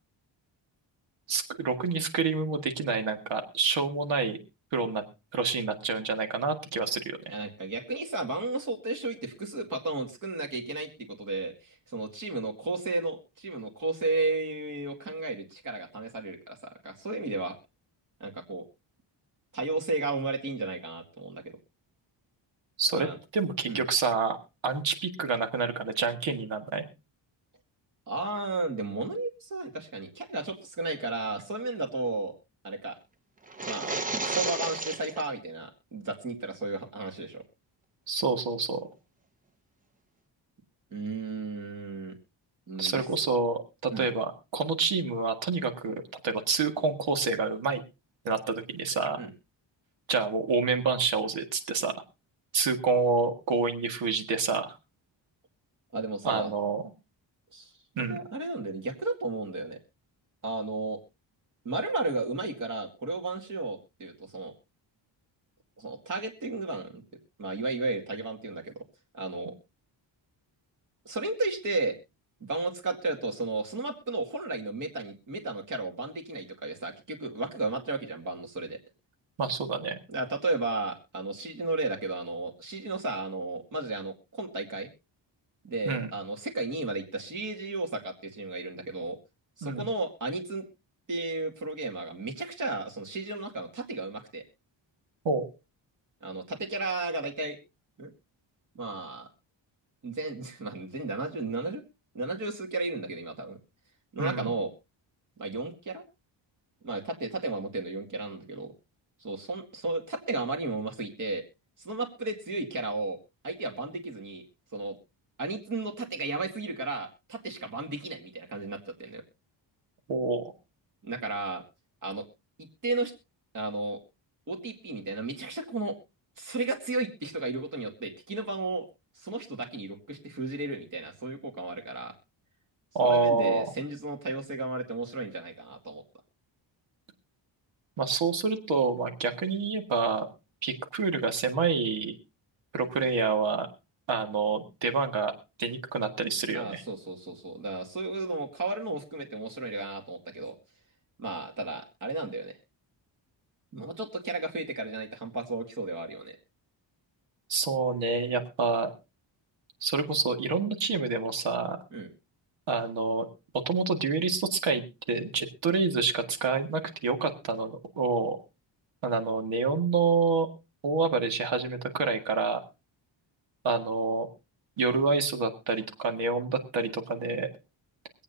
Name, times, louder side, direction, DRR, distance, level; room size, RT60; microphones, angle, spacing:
voice 1, 1.3-4.4 4.7-5.0 5.3-7.3 22.8-23.1 23.3-24.4 24.6-26.8 38.1-38.8 42.8-47.8 48.3-49.2 50.1-51.9 52.5-54.8 56.2-56.8 58.0-58.2 79.4-80.0 85.9-86.1 89.6-89.9 95.3-95.5 104.2-104.5 120.1-120.4 132.9-133.7 138.0-140.3 140.6-142.1 142.7-143.7 144.1-145.3 145.6-146.8 157.5-158.9 159.8-161.8 162.7-163.3 163.7-168.4 169.0-170.5 170.8-172.6 173.6-174.3 174.8-177.5, right 4 dB, 75° right, 6 dB, 1.9 m, -28 dB
voice 2, 7.3-17.6 18.2-18.6 19.5-21.6 22.9-23.2 23.7-23.8 28.1-32.4 32.6-33.0 33.6-37.4 40.9-42.2 42.7-43.1 43.9-44.1 49.1-49.3 55.9-56.5 57.5-59.8 60.4-61.0 61.6-64.5 65.8-67.0 67.4-68.8 69.1-69.5 71.1-72.0 72.5-78.8 80.1-84.9 85.6-89.2 89.6-90.6 91.1-94.4 96.2-97.6 98.0-98.1 98.7-99.3 100.0-101.8 102.1-103.6 104.1-104.7 105.4-106.0 106.8-108.7 109.2-111.4 111.8-113.2 113.4-114.5 114.7-115.0 115.4-119.2 121.0-121.6 122.0-122.3 122.8-123.1 123.5-124.0 124.5-126.0 126.4-128.9 129.2-132.1 133.0-136.0 146.5-150.6 151.2-152.6 153.7-156.4 161.9-162.1, right 2 dB, 45° right, 3 dB, 2.2 m, -33 dB
sound 1, 33.5-35.2, right 3 dB, 20° right, 0.6 m, -32 dB
24.5 x 8.5 x 2.7 m, 0.28 s
wide cardioid pair, 180°, 45 cm